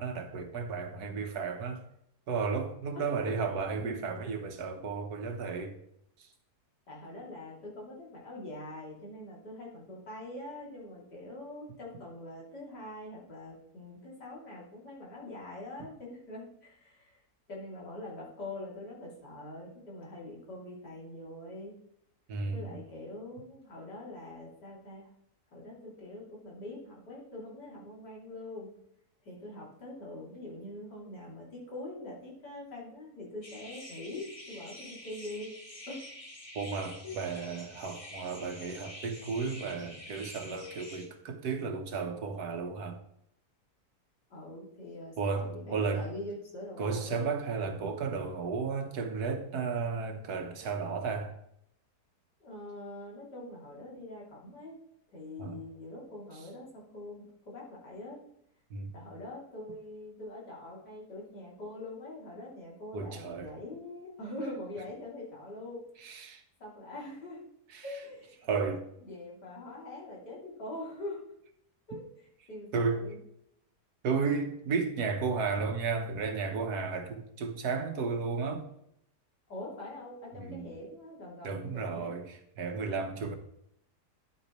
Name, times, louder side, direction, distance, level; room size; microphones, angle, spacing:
voice 1, 0.0-1.8 2.3-5.8 6.2-6.3 22.3-22.8 36.5-43.0 45.2-46.1 46.8-51.3 55.4-55.6 58.7-58.9 62.9-63.5 66.0-66.4 67.7-67.9 68.4-68.9 72.7-73.0 74.0-78.7 80.4-80.7 81.4-83.4, right 5 dB, 70° right, 1.6 m, -33 dB
voice 2, 3.0-3.3 6.9-17.2 17.5-21.7 22.5-25.1 25.5-28.7 29.2-35.5 35.9-36.1 37.0-37.2 44.3-47.3 52.4-54.8 55.1-58.2 58.9-67.4 67.8-68.4 69.0-71.2 71.9-73.2 79.5-82.1, left 1 dB, 90° left, 3.5 m, -44 dB
sound 1, 33.4-41.1, left 1 dB, 20° left, 1.6 m, -47 dB
11.0 x 8.4 x 3.1 m
omnidirectional pair, 1.7 m